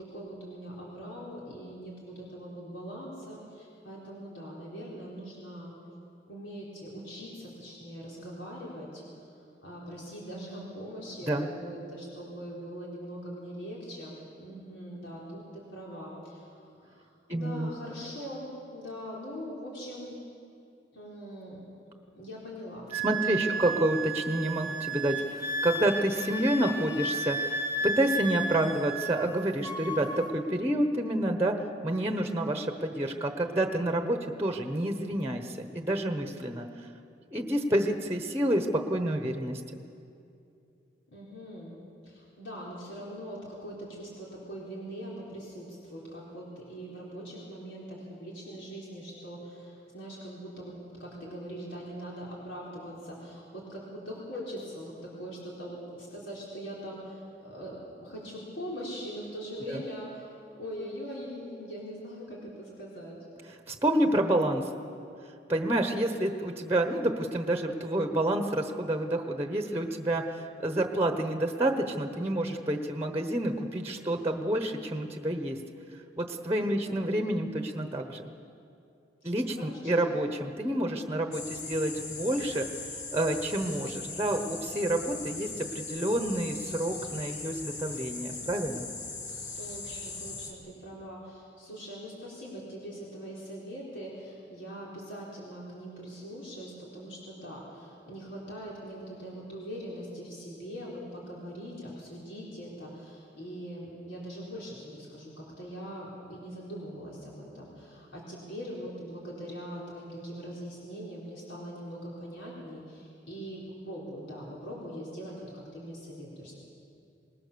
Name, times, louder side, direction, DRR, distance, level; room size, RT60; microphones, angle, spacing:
voice 1, 0.0-5.7 6.3-9.0 9.6-20.2 20.9-21.6 22.1-23.7 41.1-41.7 42.0-63.2 76.6-77.0 79.6-80.1 89.6-116.5, equal, 85° left, -5 dB, 4.3 m, -42 dB
voice 2, 17.3-17.7 23.0-27.4 27.8-31.5 31.8-36.9 37.3-39.6 59.7-59.8 63.7-64.6 65.5-75.6 76.2-78.3 79.2-88.9, right 1 dB, 15° right, 6 dB, 1.1 m, -29 dB
Wind instrument woodwind instrument, 22.9-29.3 29.6-30.2, right 2 dB, 20° left, 2.5 m, -33 dB
sound 1, 81.3-90.5, left 3 dB, 70° left, 3.3 m, -39 dB
26.0 x 20.0 x 6.9 m, 2.6 s
head